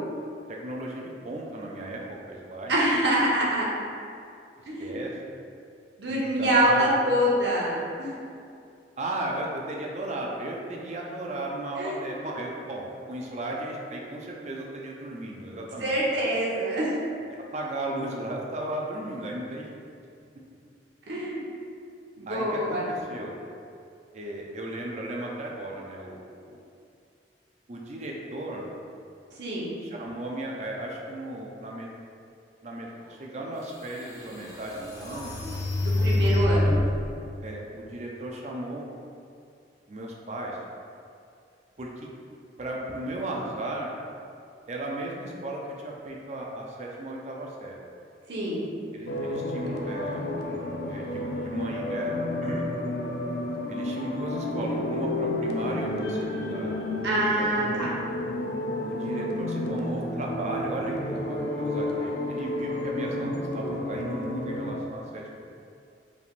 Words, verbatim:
Tecnologia de ponta na minha época, slide. Esquece. Dormia a aula toda. Ah, eu eu teria adorado, eu teria adorado uma aula de bom eu bom, com slide aí com certeza eu teria dormido, exatamente. Certeza. Se apagar a luz lá, eu estava dormindo, aí não tem jeito. Aí o que Boa. aconteceu? Eh, eu lembro eu lembro até agora, né, o o o diretor Sim. chamou a minha eh, acho que no na me na me chegando as férias da metade do ano Do primeiro ano. É, o diretor chamou meus pais, porque pra o meu azar, era a mesma escola que eu tinha feito a a sétima, a oitava série. Sim. Eles eles tinham, eh eh, de de manhã, eh, eles tinham duas escolas, uma pra primária e outra secundária. Ah, tá. O diretor se tomou o trabalho, olha que coisa, ele viu que as minhas notas estavam caindo muito em relação à sétima.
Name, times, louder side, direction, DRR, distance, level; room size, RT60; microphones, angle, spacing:
voice 1, 0.5-2.7 4.8-5.4 6.1-6.9 9.0-16.2 17.5-19.7 22.3-23.3 24.1-26.2 26.5-26.6 27.7-28.7 29.8-31.9 32.6-35.4 37.4-38.9 39.9-40.6 41.8-42.1 42.6-43.9 44.7-47.8 48.9-50.2 50.9-52.7 53.7-56.8 57.4-57.6 58.8-65.4, right 1 dB, 40° right, -2 dB, 0.5 m, -35 dB
voice 2, 2.7-3.7 4.7-4.9 6.0-8.1 11.8-12.1 15.8-16.9 21.1-21.4 22.2-22.9 29.4-29.7 35.8-36.8 48.3-48.6 57.0-57.9, right 1 dB, 75° right, -5 dB, 0.9 m, -25 dB
sound 1, 33.3-33.4 34.0-37.1, left 1 dB, 20° left, 0.6 m, -26 dB
sound 2, 49.1-64.8, left 1 dB, 65° left, 0.4 m, -31 dB
4.9 x 3.4 x 2.5 m, 2.4 s
head